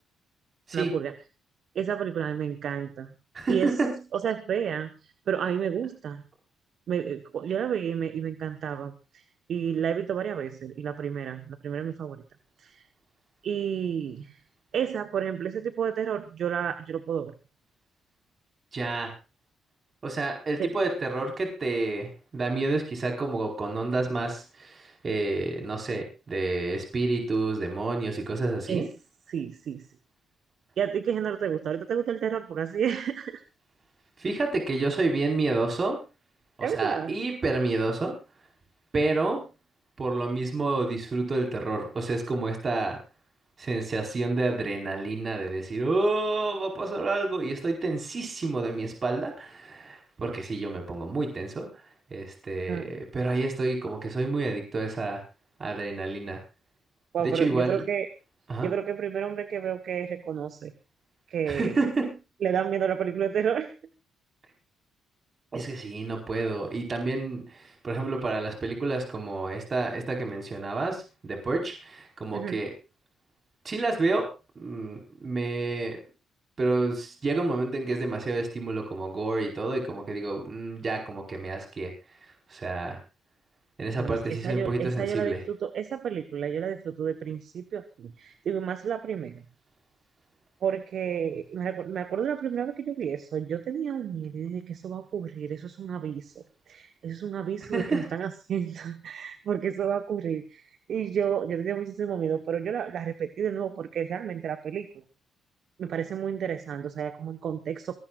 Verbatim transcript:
Una Sí, purga. Esa película a mí me encanta. Y es, o sea, es fea, pero a mí me gusta. Me- yo la vi y me, y me encantaba. Y la he visto varias veces. Y la primera, la primera es mi favorita. Y esa, por ejemplo, ese tipo de terror, yo, la, yo lo puedo ver. ya. O sea, el tipo de Sí. terror que te da miedo es quizá como con ondas más, eh, no sé, de espíritus, demonios y cosas así. Es, sí, sí, sí. ¿Y a ti qué género te gusta? ¿Ahorita te gusta el terror? Porque así es. Fíjate que yo soy bien miedoso, o Es sea, verdad. hiper miedoso, pero por lo mismo disfruto del terror. O sea, es como esta sensación de adrenalina de decir, oh, va a pasar algo y estoy tensísimo de mi espalda. Porque sí, yo me pongo muy tenso. Este, pero ahí estoy como que soy muy adicto a esa adrenalina. De Wow, hecho, pero yo creo igual, que, yo ajá. creo que el primer hombre que veo que reconoce que le da miedo a la película de terror. Es que sí, no puedo. Y también, por ejemplo, para las películas como esta, esta que mencionabas, The Purge, como Ujú. que sí las veo, mm, me... pero s- llega un momento en que es demasiado estímulo como gore y todo, y como que digo, "Mm, ya como que me asqué. O sea, en esa No, es- parte sí esa soy un yo, poquito esa yo la sensible. disfruto, esa película yo la disfruto de principio a fin. Digo, más la primera. Porque me, recu- me acuerdo de la primera vez que yo vi eso, yo tenía un miedo y dije que eso va a ocurrir, eso es un aviso. Eso es un aviso de que me están haciendo, porque eso va a ocurrir. Y yo, yo tenía muchísimo miedo, pero yo la, la repetí de nuevo porque realmente la película me parece muy interesante, o sea, como el contexto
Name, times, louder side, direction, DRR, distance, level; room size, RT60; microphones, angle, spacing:
voice 1, 0.7-1.1 1.7-3.1 3.5-3.7 4.1-6.2 6.9-9.2 9.5-12.2 12.6-12.8 13.4-14.4 14.7-17.3 20.6-20.7 28.7-28.9 29.3-29.8 30.8-33.4 36.6-37.1 52.7-52.9 57.1-58.1 58.6-60.7 61.3-61.7 62.4-63.7 72.3-72.6 83.9-89.4 90.6-104.9 105.8-108.0, right 8 dB, 65° right, 9 dB, 1.3 m, -31 dB
voice 2, 3.3-4.0 18.7-19.1 20.0-28.9 34.2-36.0 36.6-38.2 38.9-39.4 40.0-43.0 43.6-51.8 52.1-55.2 55.6-56.4 57.2-57.8 58.5-58.7 61.5-62.2 65.5-72.7 73.6-74.3 74.5-76.0 76.6-81.9 82.2-83.0 83.8-85.4 97.7-98.1, right 3 dB, 45° right, 2 dB, 4.8 m, -29 dB
23.0 x 17.0 x 2.5 m, 0.31 s
supercardioid pair, 60°, 0 cm